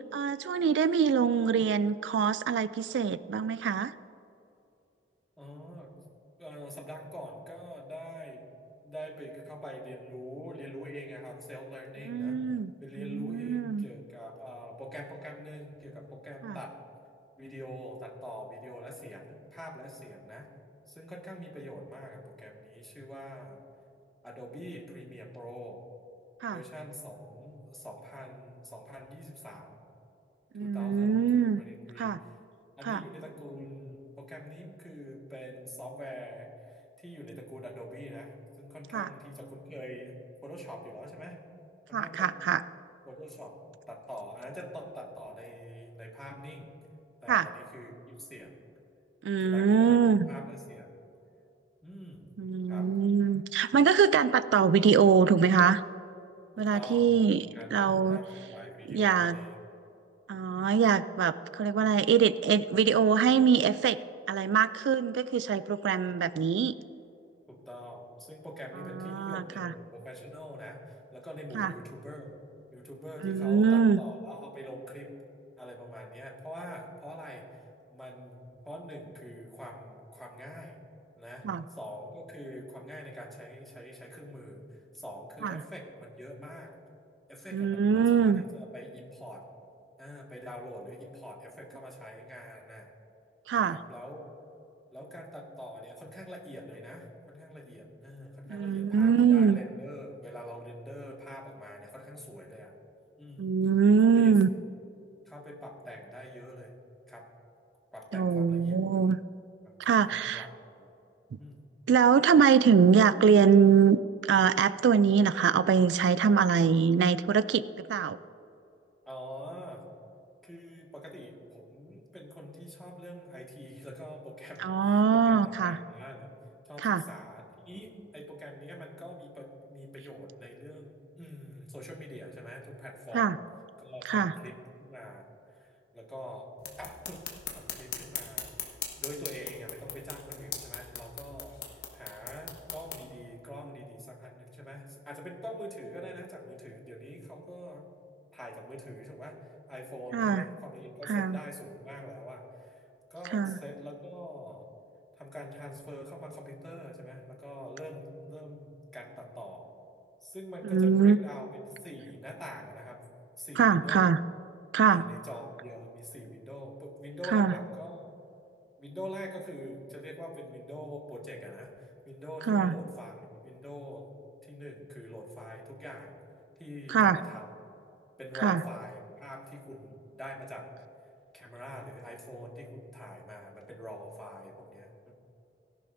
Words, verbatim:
เอ่อ ช่วงนี้ได้มีลงเรียนคอร์สอะไรพิเศษบ้างไหมคะ? อ๋อ เอ่อ สัปดาห์ก่อนก็ได้ ได้ไป เข้าไปเรียนรู้ เรียนรู้เองอะครับ self อื learning นะ ม อไปเรีืยนรู้เองเกี่ยวม กับ เอ่อ โปรแกรมโปรแกรมหนึ่ง เกี่ยวกับโปรแกรมค่ตัะ ดวิดีโอ ตัดต่อวิดีโอและเสียง ภาพและเสียงนะ ซึ่งค่อนข้างมีประโยชน์มากอะโปรแกรมนี้ชื่อว่า Adobe Premiere Pro ค่เวอะ ร์ชัน สอง สองพัน สองพันยี่สิบสาม อืม ค่ะ 2023 อันคน่ี้ะ อยู่ในตระกูล โปรแกรมนี้คือเป็นซอฟต์แวร์ที่อยู่ในตระกูล Adobe นะ ซึ่งค่อนคข้่างะ ที่จะคุ้นเคย Photoshop อยู่แล้วใช่ไหม? ค่อนข้างจะ ะ ๆ ๆ Photoshop ตัดต่อ อันนั้นจะตด ตัดต่อใน ในภาพนิ่ง แต่ค่อันะ นี้คือคลิปเสียง อืทีละคน ภาพและเสียง อืม อืครับ ม มันก็คือการตัดต่อวิดีโอถูกไหมคะ? เวลถูกตา้อทง ี่เรการตัาดภาพไฟล์วิดีโออยาก นั่นเอง อ๋อ อยากแบบ เขาเรียกว่าอะไร เอดิต เอ วิดีโอให้มีเอฟเฟกต์อะไรมากขึ้น ก็คือใช้โปรแกรมแบบนี้ ถูกต้อง ซึ่งโปรแกรมอ๋อ นี้เป็นที่นิยมในค่หะ มู่โพรเฟสชันนัลนะ แล้วก็ในหมคู่่ยูะ ทูบเบอร์ ยูทูบเบอร์อืที่เขาตัดต่อ ม แล้วเอาไปลงคลิป อะไรประมาณเนี้ย เพราะว่า เพราะอะไร มัน เพราะ หนึ่ง คือความ ความง่ายนะ ค่ะ สอง ก็คือความง่ายในการใช้ ใช้ ใช้เครื่องมือ สอง คืคอ่เอะ ฟเฟกต์มันเยอะมาก เอฟเฟอืกต์อะมัน มันสามารถที่ม จะไป import อา ไปดาวน์โหลด หรือ import เอฟเฟกต์เข้ามาใช้งานน่ะ คน่ะครับ ะ แล้ว แล้วการตัดต่อเนี่ยค่อนข้างละเอียดเลยนะ ค่อนข้างละเอียด เออ ค่อนอข้างละเอียด ภาพที่ได้ ืม render เวลาเรา render ภาพออกมาเนี่ยค่อนข้างสวยเลยอะ อืม อืม Full เอช ดี เข้าไปปรับแต่งได้เยอะเลยครับ ปรับแโตอ่้งความละเอียด โฮ แบบคใช้่ะ กำลัง อืม แล้วทำไมถึงอยากเรียน เอ่อ แอปตัวนี้เหรอคะ? เอาไปใช้ทำอะไร ในธุรกิจหรือเปล่า? อ๋อ คือปกติผมเป็นคนที่ชอบเรื่องไอที แล้วก็โปรแกรม อ๋อ โปรแกรมตค่ะ ่าง ๆ มากอะ ชอบคศึ่กษะ า ทีนี้ไอ้โปรแกรมเนี้ยมันก็มีประ มีประโยชน์ในเรื่อง อืม Social Media ใช่ไหม ทุกแพลตฟอคร์่ะ ม ก็ทค่ะ ำคลิปขึ้นมา แล้วก็ ทำคลิปขึ้นมาด้วยตัวเองอะ ไม่ต้องไปจ้างคนอื่นใช่ไหม เราก็หากล้องดี ๆ กล้องดี ๆ สักอันหนึ่งใช่ไหม อาจจะเป็นกล้องมือถือก็ได้นะ จากมือถือ เดี๋ยวนี้เขาก็ถ่ายจากมือถือถูกเปล่า iPhone ค่ใะ ช่ไหม ความละเอียดก็คเ่ซ็ตไดะ ้สูงมากแล้วอะ ก็ค่เซะ ตแล้วก็ทำการ transfer เข้ามาคอมพิวเตอร์ใช่ไหม แล้วก็เริ่ม เริ่มการตัดต่อ ซึ่งมันอืก็จะ break ม down เป็น สี่ หน้าต่างอะนะครับ สี่ ค่ะ window ๆ ค่ใน ะ ในจอเดียวมี สี่ window ปึก window ค่หลัก ะ ๆ ก็ window แรกก็คือจะเรียกว่าเป็น window พรอเจกต์อะนะ window คที่่โหละ ดไฟล์ window ที่ หนึ่ง คือโหลดไฟล์ทุกอย่างที่ค่จะะ มาทำเป็น ค่raw ไฟะ ล์ ภาพที่คุณได้มาจาก camera หรือ iPhone ที่คุณถ่ายมา มันเป็น raw ไฟล์พวกเนี้ย อืม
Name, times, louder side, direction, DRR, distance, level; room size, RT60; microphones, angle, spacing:
voice 1, 0.1-3.9 12.1-12.7 13.0-13.8 16.4-16.6 26.4-26.6 30.5-31.6 32.0-32.2 32.8-33.0 38.9-39.1 41.9-42.6 47.3-47.5 49.2-50.3 52.4-55.8 56.6-57.4 57.7-58.2 58.9-59.4 60.3-64.0 64.3-66.7 69.0-69.7 71.5-71.7 73.2-74.0 81.4-81.6 85.4-85.6 87.5-88.4 93.5-93.8 98.5-99.6 103.4-104.5 108.1-109.2 109.8-110.4 111.9-117.6 117.9-118.2 124.6-125.8 126.8-127.0 133.1-133.4 134.1-134.3 150.1-150.4 151.1-151.4 153.3-153.6 160.7-161.2 163.6-164.2 164.7-165.0 167.3-167.5 172.5-172.7 176.9-177.2 178.4-178.6, right 6 dB, 85° right, 16 dB, 0.3 m, -24 dB
voice 2, 5.4-6.0 6.4-8.5 8.8-12.4 12.8-16.7 17.4-20.5 20.9-23.6 24.2-25.8 26.5-29.8 30.6-31.2 31.6-32.4 32.8-40.1 40.4-41.4 41.9-42.5 43.1-43.5 43.9-46.7 47.2-48.6 49.4-50.0 50.3-50.9 51.8-52.3 52.7-52.9 56.6-57.1 57.5-59.6 67.5-72.4 72.7-75.2 75.6-77.6 77.9-80.8 81.2-86.7 87.3-89.4 90.0-92.9 93.5-94.3 94.9-102.7 103.2-103.5 104.0-104.3 105.3-106.7 107.1-107.3 107.9-108.8 109.7-110.5 110.8-110.9 111.4-111.6 119.1-119.8 120.4-126.3 126.7-133.4 133.8-135.3 135.6-136.5 136.8-137.2 137.5-138.7 139.0-147.9 148.3-152.8 153.1-154.7 155.2-159.7 160.2-163.0 163.4-164.1 164.9-168.1 168.8-174.2 174.5-176.2 176.6-177.5 178.2-180.7 181.3-185.1, equal, ahead, -2 dB, 1.8 m, -45 dB
sound 1, 136.6-143.0, left 8 dB, 65° left, 1.5 m, -40 dB
17.5 x 11.5 x 2.6 m, 2.7 s
head